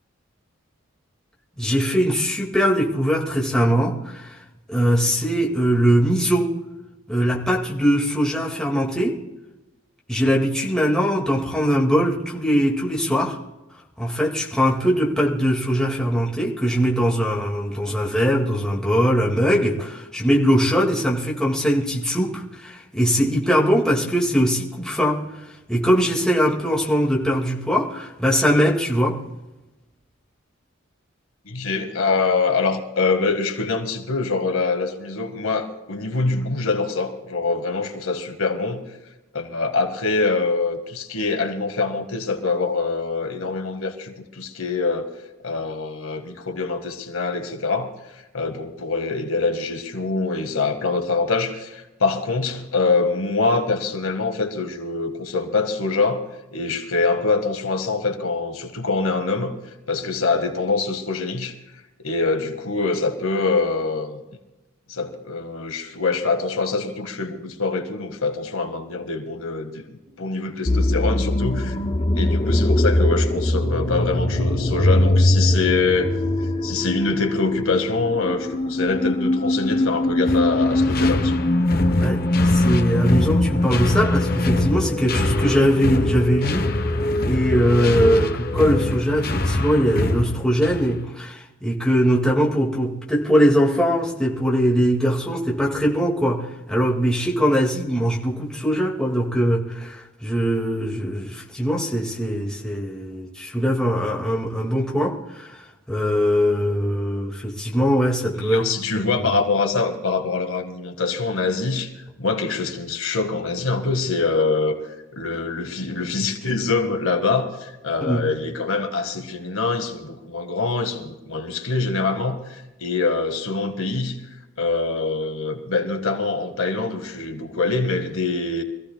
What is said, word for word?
J'ai fait une super découverte récemment. Euh, c'est euh, le miso, euh, la pâte de soja fermentée. J'ai l'habitude maintenant d'en prendre un bol tous les, tous les soirs. En fait, je prends un peu de pâte de soja fermentée que je mets dans un, dans un verre, dans un bol, un mug. Je mets de l'eau chaude et ça me fait comme ça une petite soupe. Et c'est hyper bon parce que c'est aussi coupe-faim. Et comme j'essaye un peu en ce moment de perdre du poids, bah ça m'aide, tu vois. Ok, euh, alors euh, bah, je connais un petit peu genre la, la miso. Moi, au niveau du goût, j'adore ça. Genre vraiment, je trouve ça super bon. Euh, après, euh, tout ce qui est aliments fermentés, ça peut avoir euh, énormément de vertus pour tout ce qui est euh, euh, microbiome intestinal, et cetera. Euh, donc pour aider à la digestion et ça a plein d'autres avantages. Par contre, euh, moi personnellement, en fait, je consomme pas de soja et je ferai un peu attention à ça en fait, quand, surtout quand on est un homme, parce que ça a des tendances œstrogéniques et euh, du coup, euh, ça peut euh, ça, euh, je, ouais, je fais attention à ça, surtout que je fais beaucoup de sport et tout, donc je fais attention à maintenir des bons, euh, des bons niveaux de testostérone surtout. Et du coup, c'est pour ça que ouais, je consomme euh, pas vraiment de cho- soja. Donc si c'est si c'est une de tes préoccupations, euh, je te conseillerais peut-être de te renseigner, de faire un peu gaffe à, à ce côté-là aussi. Ouais, c'est amusant que tu me parles de ça parce qu'effectivement c'est quelque chose que j'avais j'avais lu et euh, que quoi le soja effectivement il y a l'oestrogène et, et que notamment pour, pour peut-être pour les enfants c'était pour les, les garçons c'était pas très bon quoi. Alors mais je sais qu'en Asie ils mangent beaucoup de soja quoi donc euh, je, je- effectivement c'est c'est c'est tu soulèves un, un, un bon point. Euh, effectivement ouais ça peut Et être. si tu vois par rapport à ça, par rapport à leur alimentation en Asie, moi, quelque chose qui me choque en Asie un peu, c'est euh, le, le, phy- le physique des hommes là-bas. Euh, il est quand même assez féminin, ils sont beaucoup moins grands, ils sont beaucoup moins musclés généralement. Et euh, selon le pays, euh, bah, notamment en Thaïlande où je suis beaucoup allé, mais des,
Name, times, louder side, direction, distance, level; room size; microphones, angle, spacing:
voice 1, 1.6-4.4 4.7-6.6 7.1-9.1 10.1-13.4 14.0-25.3 25.7-29.2 82.0-86.7 87.2-105.5 105.9-108.7 109.0-109.1 118.0-118.3, equal, 5° left, 2.0 m, -21 dB
voice 2, 31.4-38.9 39.3-45.1 45.4-47.9 48.3-56.2 56.5-59.6 59.9-61.5 62.0-64.2 64.9-69.8 70.2-71.8 72.1-76.2 76.6-81.4 108.4-111.9 112.2-114.8 115.1-124.2 124.6-128.6, left 3 dB, 85° left, 1.7 m, -24 dB
sound 1, 70.1-70.4 70.9-71.0 72.7-78.6, right 1 dB, 30° right, 0.9 m, -37 dB
sound 2, 70.7-89.0, left 1 dB, 25° left, 0.6 m, -22 dB
sound 3, 80.3-91.0, left 2 dB, 45° left, 0.9 m, -25 dB
25.5 x 15.0 x 2.3 m
head